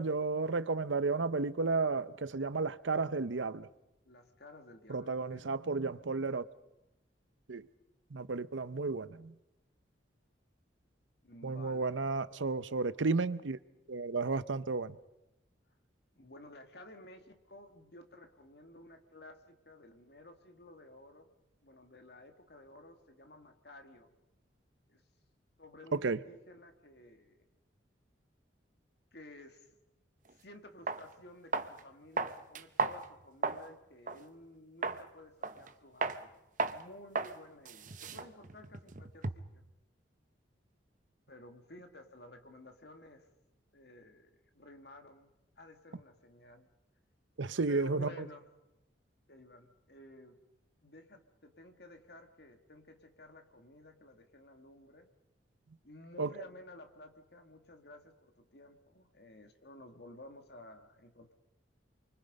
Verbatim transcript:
yo recomendaría una película que se llama Las caras del diablo, Las caras del diablo. protagonizada por Jean-Paul Leroy. Sí. Una película muy buena, muy, muy Vale. buena so- sobre crimen y de verdad es bastante buena. Bueno, de acá de México, yo te recomiendo una clásica del mero siglo de oro, bueno, de la época de oro, se llama Macario. Es sobre un Ok, indígena que, que es- siente frustración de que su familia se come toda su comida y que él nunca puede sacar su hambre. Muy, muy buena y se puede encontrar casi en cualquier sitio. Pero fíjate, hasta las recomendaciones eh, rimaron. Ha de ser una señal. sí, es Pero una... bueno, Iván, eh, deja, te tengo que dejar que tengo que checar la comida que la dejé en la lumbre. Ok, Muy amena la plática, muchas gracias por tu tiempo. Eh, espero nos volvamos a encontrar.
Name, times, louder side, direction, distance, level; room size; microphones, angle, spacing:
voice 1, 0.0-3.7 4.9-6.4 7.5-7.7 8.1-9.3 11.4-13.6 13.9-15.0 26.0-26.2 47.4-48.1 56.2-56.3, right 3 dB, 80° right, 0.8 m, -33 dB
voice 2, 4.1-5.5 11.2-12.0 16.2-21.3 21.6-24.1 24.9-25.0 25.6-27.4 29.1-29.7 30.3-36.3 36.7-39.6 41.3-43.3 43.7-45.3 45.6-46.7 47.7-48.5 49.3-50.4 50.8-55.1 55.8-61.3, left 1 dB, 60° left, 2.1 m, -54 dB
sound 1, 30.3-30.4 30.9-31.0 31.5-31.8 32.2-33.7 34.1-34.2 34.8-35.0 35.4-35.7 36.0-36.2 36.6-36.8 37.2-37.4 37.7-39.6, right 3 dB, 40° right, 0.9 m, -35 dB
29.0 x 24.0 x 5.4 m
head